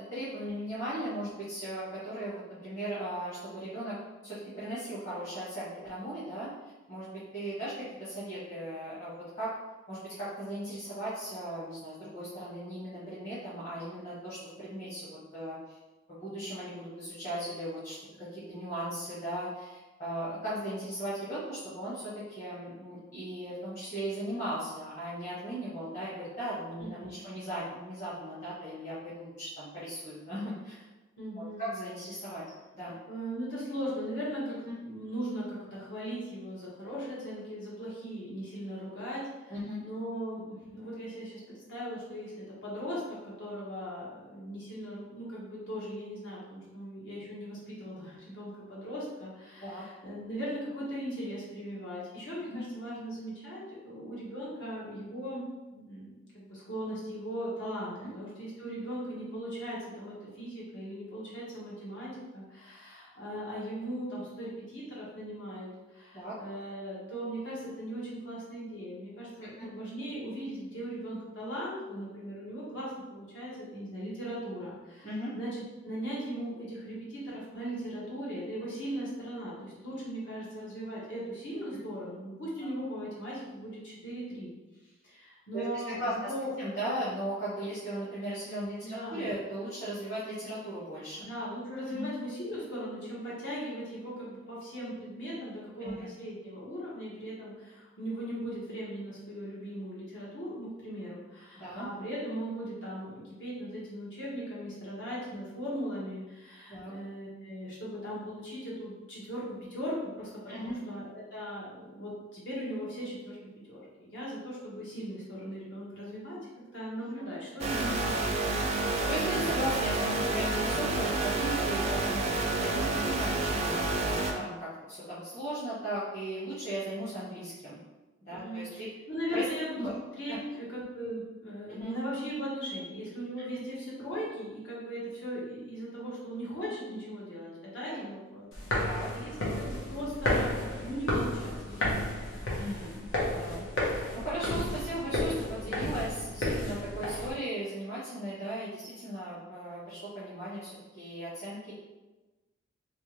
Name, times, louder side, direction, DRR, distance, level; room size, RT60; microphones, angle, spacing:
voice 1, 0.0-4.0 4.2-6.5 6.9-7.7 8.0-9.5 9.9-15.8 16.2-30.8 31.3-32.4 32.7-32.9 34.7-34.8 39.5-39.8 49.6-49.8 52.4-52.6 58.0-58.1 66.1-66.3 69.6-69.7 75.0-75.3 85.5-85.6 86.0-86.3 86.6-91.2 91.9-92.1 95.8-96.1 101.6-101.9 106.7-106.9 110.5-110.7 117.2-117.3 119.1-127.8 128.2-128.7 129.3-129.4 129.8-129.9 130.3-130.4 131.7-131.9 133.5-133.6 137.8-138.0 138.8-139.1 142.5-151.7, right 1 dB, 40° left, -10 dB, 1.2 m, -37 dB
voice 2, 26.8-27.2 31.2-31.7 33.1-55.4 55.7-56.1 56.3-75.1 75.3-84.5 85.0-86.5 88.8-89.3 91.2-110.3 110.6-113.4 113.7-116.4 116.7-118.5 128.3-129.9 130.2-138.4 138.7-142.5, equal, 70° left, -7 dB, 1.5 m, -39 dB
sound 1, 117.6-124.3, right 2 dB, 35° right, 0.4 m, -29 dB
sound 2, 138.5-147.3, left 1 dB, 85° left, 1.0 m, -32 dB
3.4 x 3.1 x 3.1 m, 1.1 s
head